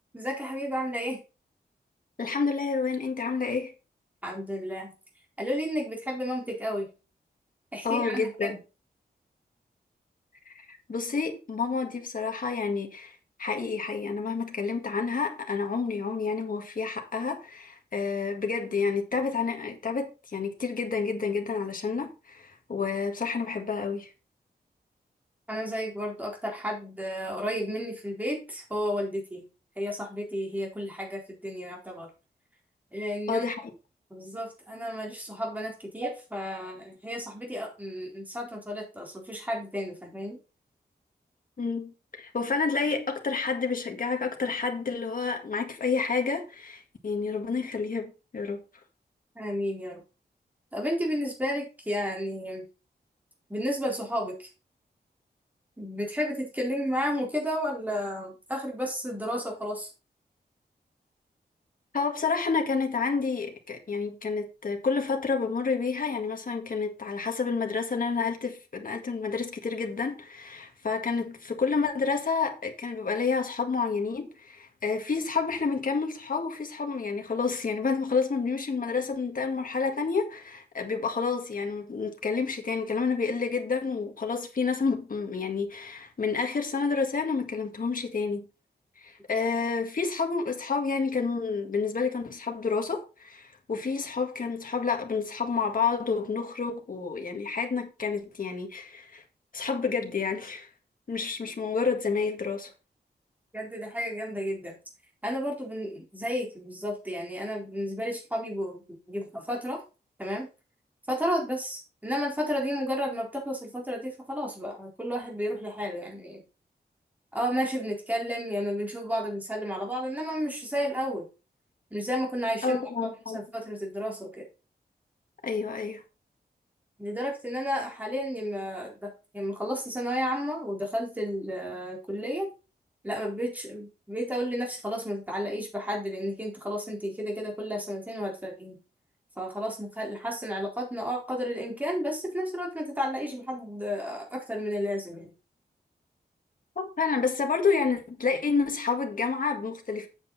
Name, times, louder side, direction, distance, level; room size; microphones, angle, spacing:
voice 1, 0.1-1.2 4.2-4.9 5.4-6.9 7.7-8.5 25.5-29.4 29.8-32.1 32.9-33.5 34.1-40.4 49.4-50.0 50.7-52.6 53.5-54.5 55.8-59.9 103.5-104.8 105.2-109.8 110.2-110.5 111.1-116.4 117.3-121.2 121.9-124.5 127.0-132.5 133.0-138.8 139.4-145.3, equal, 10° right, 4.1 m, -32 dB
voice 2, 2.2-3.7 7.8-8.6 10.5-24.1 33.3-33.7 41.6-48.6 61.9-88.5 89.0-99.2 99.5-100.7 101.1-102.7 122.6-123.4 125.4-126.0 146.8-150.1, left 5 dB, 55° left, 1.9 m, -29 dB
8.2 x 7.8 x 4.1 m
wide cardioid pair, 115°, 17 cm